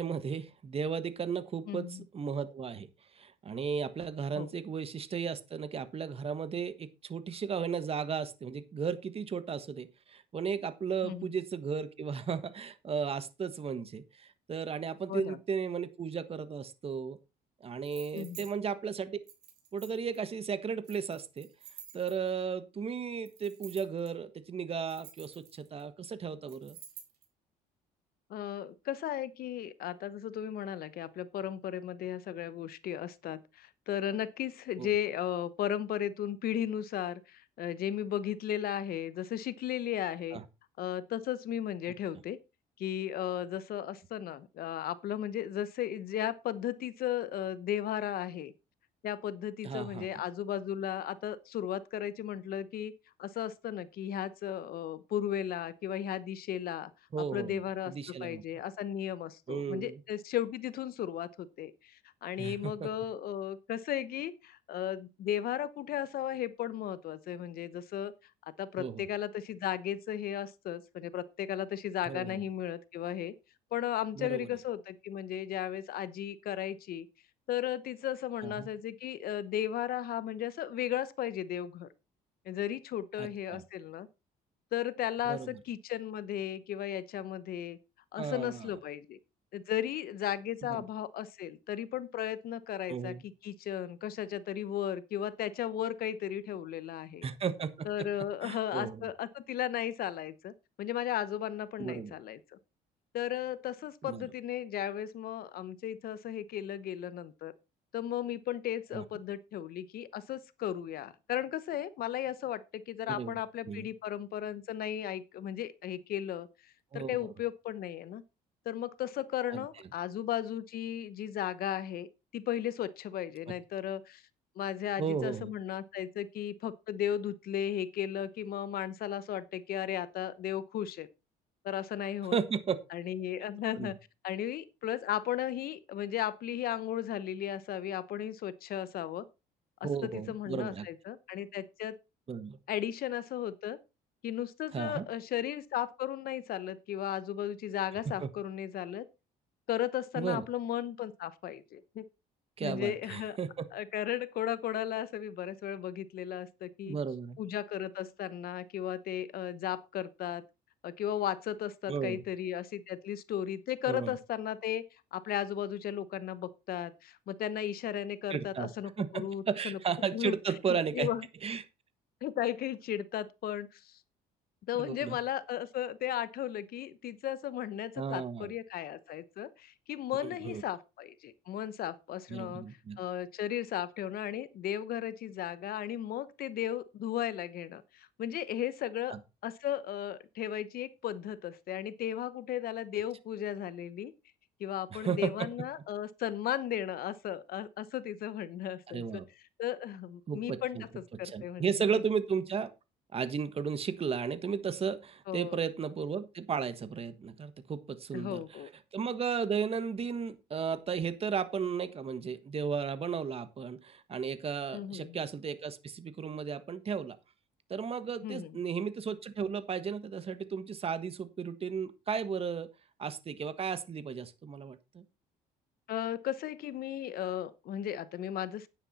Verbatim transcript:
मध्ये देवादिकांना खूपच हं. महत्त्व आहे आणि आपल्या हो. घरांचं एक वैशिष्ट्यही असतं ना, की आपल्या घरामध्ये एक छोटीशी का होईना जागा असते. म्हणजे घर किती छोटं असू दे, पण एक आपलं हं, हं. पूजेचं घर किंवा अ, असतंच म्हणजे. तर आणि आपण हो ते ना. नित्यनेमाने पूजा करत असतो आणि हं, ते हं. म्हणजे आपल्यासाठी कुठेतरी एक अशी सॅक्रेड प्लेस असते. तर अ, तुम्ही ते पूजा घर, त्याची निगा किंवा स्वच्छता कसं ठेवता बरं? अ, कसं आहे, की आता जसं तुम्ही म्हणाला, की आपल्या परंपरेमध्ये ह्या सगळ्या गोष्टी असतात. तर नक्कीच जे हो. अ, परंपरेतून पिढीनुसार अ, जे मी बघितलेलं आहे, जसं शिकलेली आहे, हां. अ, तसंच मी म्हणजे अच्छा. ठेवते, की अ, जसं असतं ना, अ, आपलं म्हणजे जसे ज्या पद्धतीचं अ, देव्हारा आहे, त्या पद्धतीचं हां, हां, म्हणजे हां. आजूबाजूला आता सुरुवात करायची म्हटलं, की असं असतं ना, की ह्याच अ, पूर्वेला किंवा ह्या दिशेला हो, आपलं हो. देव्हारं असलं दिशेला पाहिजे, म्हणतात. असा नियम असतो. म्हणजे हं. अ, शेवटी तिथून सुरुवात होते. आणि मग अ, अ, कसं आहे, की अ, देव्हारा कुठे असावा हे पण महत्वाचं आहे. म्हणजे जसं आता हो, हो. प्रत्येकाला तशी जागेचं हे असतंच, म्हणजे प्रत्येकाला तशी हो, जागा नाही हो. मिळत किंवा हे. पण आमच्या घरी बरोबर आहे. कसं होतं, की म्हणजे ज्यावेळेस आजी करायची, तर अ, तिचं असं हां, म्हणणं हां. असायचं, की अ, देव्हारा हा म्हणजे असं वेगळाच पाहिजे देवघर. जरी छोटं हे अच्छा. असेल ना, तर त्याला असं बरोबर. किचनमध्ये किंवा याच्यामध्ये असं नसलं हां. पाहिजे. जरी जागेचा बरोबर. अभाव असेल, तरी पण प्रयत्न हं, करायचा, हं. की किचन कशाच्यातरी वर किंवा त्याच्यावर काहीतरी ठेवलेलं आहे. तर अ, हं, हो, असं हो. असं तिला नाही चालायचं. म्हणजे माझ्या आजोबांना पण नाही बरोबर. चालायचं. तर अ, तसंच बरं. पद्धतीने ज्यावेळेस मग आमच्या इथं असं हे केलं गेलं नंतर, तर मग मी पण तेच अ, हां. पद्धत ठेवली, की असंच करूया. कारण कसं आहे, मलाही असं वाटतं, की जर अरे आपण वाह! आपल्या पिढी हं. परंपरांचं नाही ऐक म्हणजे हे केलं, तर हो, काही हो. उपयोग पण नाहीये ना. तर मग तसं करणं, अगदी, अगदी. आजूबाजूची जी जागा आहे, ती पहिले स्वच्छ पाहिजे. अच्छा. नाहीतर अ, माझ्या हो, आजीचं हो, असं हो. म्हणणं असायचं, की फक्त देव धुतले, हे केलं, की मग माणसाला असं वाटतं, की अरे आता देव खुश आहे. तर असं नाही होत. आणि हं. आणि प्लस आपणही म्हणजे आपली ही अंघोळ झालेली असावी, आपणही स्वच्छ असावं, हो, असं हो. तिचं म्हणणं बरोबर आहे. अगदी. असायचं. आणि त्याच्यात बरोबर. ॲडिशन असं होतं, की नुसतंच हां, हां. अ, शरीर साफ करून नाही चालत किंवा आजूबाजूची जागा साफ करून नाही चालत. करत असताना बरं. आपलं मन पण साफ पाहिजे. क्या म्हणजे बात है! अ, कारण कोणाकोणाला असं मी बऱ्याच वेळा बघितलेलं असतं, की बरोबर आहे. पूजा करत असताना किंवा ते अ, जाप करतात अ, किंवा वाचत असतात हो. काहीतरी अशी त्यातली स्टोरी. ते करत हं. असताना ते आपल्या आजूबाजूच्या लोकांना बघतात. मग त्यांना इशाऱ्याने करतात, चिडतात. "असं नको करू, तसं नको करू." चिडतात पण आणि किंवा काही-काही. काही-काही चिडतात पण. तर हो म्हणजे ना. मला अ, असं ते आठवलं, की तिचं असं म्हणण्याचं हां. तात्पर्य काय असायचं, की हं, मनही हं. साफ पाहिजे. मन साफ असणं, बरोबर आहे. अ, बरं. शरीर साफ ठेवणं आणि देवघराची जागा आणि मग ते देव धुवायला घेणं. म्हणजे हे सगळं हां. असं अ, ठेवायची एक पद्धत असते आणि तेव्हा कुठे त्याला अच्छा. देवपूजा झालेली किंवा आपण देवांना अ, सन्मान देणं असं अ, असं तिचं म्हणणं अरे असायचं. वाह! तर अ, मी खूपच पण छान, तसंच खूपच छान. करते हे म्हणजे. सगळं तुम्ही तुमच्या आजींकडून शिकला आणि तुम्ही तसं ते हो. प्रयत्नपूर्वक ते पाळायचा प्रयत्न करता. खूपच हो, सुंदर. हो. तर मग अ, दैनंदिन अ, आता हे तर आपण नाही का म्हणजे देव्हारा बनवला आपण आणि एका हं, हं. शक्य असेल तर एका स्पेसिफिक रूममध्ये आपण ठेवला. तर मग अ, हं, तेच हं. नेहमी ते स्वच्छ ठेवलं पाहिजे ना, तर त्यासाठी तुमची साधी सोपी रुटीन काय बरं असते किंवा काय असली पाहिजे असं तुम्हाला वाटतं? अ, कसं आहे की मी अ, म्हणजे आता मी माझं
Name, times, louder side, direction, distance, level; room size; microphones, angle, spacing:
voice 1, 0.0-2.9 3.1-17.2 17.6-19.2 19.7-21.5 21.9-26.8 34.8-34.9 40.3-40.4 49.6-50.2 57.1-57.6 57.9-58.4 59.5-60.0 62.4-62.9 68.8-69.1 72.1-72.4 74.2-74.5 78.4-78.7 83.2-83.6 85.3-85.5 88.2-88.7 90.7-90.8 92.9-93.2 97.2-97.9 98.4-99.1 101.8-102.1 104.0-104.3 108.9-109.0 113.1-113.4 113.7-113.9 116.9-117.3 119.5-119.6 125.0-125.5 132.3-132.8 133.7-133.9 139.8-140.9 142.3-142.6 144.7-145.1 148.0-148.3 150.2-150.4 152.6-153.7 156.9-157.4 161.9-162.2 163.9-164.1 168.3-168.7 169.0-171.1 171.4-171.6 174.8-175.2 178.0-178.5 180.2-180.6 182.3-183.0 189.1-189.2 194.9-195.5 198.9-199.2 200.3-200.8 201.1-202.7 203.1-217.2 217.7-222.7 223.0-225.0, right 6 dB, 35° right, 1.3 m, -35 dB
voice 2, 1.7-2.0 4.3-4.5 11.0-11.3 15.1-15.4 18.1-18.4 28.3-40.4 40.8-42.4 42.8-48.5 49.0-52.9 53.2-56.9 57.2-57.9 58.2-68.1 68.6-73.3 73.7-77.1 77.5-81.9 82.5-84.1 84.7-87.8 88.1-89.2 89.5-97.2 97.8-100.5 100.8-102.4 103.1-107.5 107.9-116.5 116.9-118.2 118.7-122.1 122.3-124.2 124.6-131.1 131.6-132.4 132.9-134.0 134.2-139.2 139.8-142.0 142.7-143.8 144.2-149.1 149.7-152.0 152.6-153.4 153.7-156.9 157.4-160.5 160.8-164.8 165.1-169.8 170.1-170.4 170.9-171.3 172.2-173.9 174.7-182.6 183.0-189.1 189.4-194.1 194.6-199.2 199.6-200.9 201.2-201.6 201.9-202.0 205.3-205.6 208.1-208.7 214.7-215.2 218.2-218.5 225.9-228.7, left 11 dB, 65° left, 0.9 m, -35 dB
sound 1, 17.8-18.5 19.3-20.2 20.8-22.4 23.3-24.1 24.7-25.8 26.5-27.3, right 10 dB, 70° right, 4.3 m, -50 dB
9.8 x 9.5 x 4.2 m
cardioid pair, 110°, 17 cm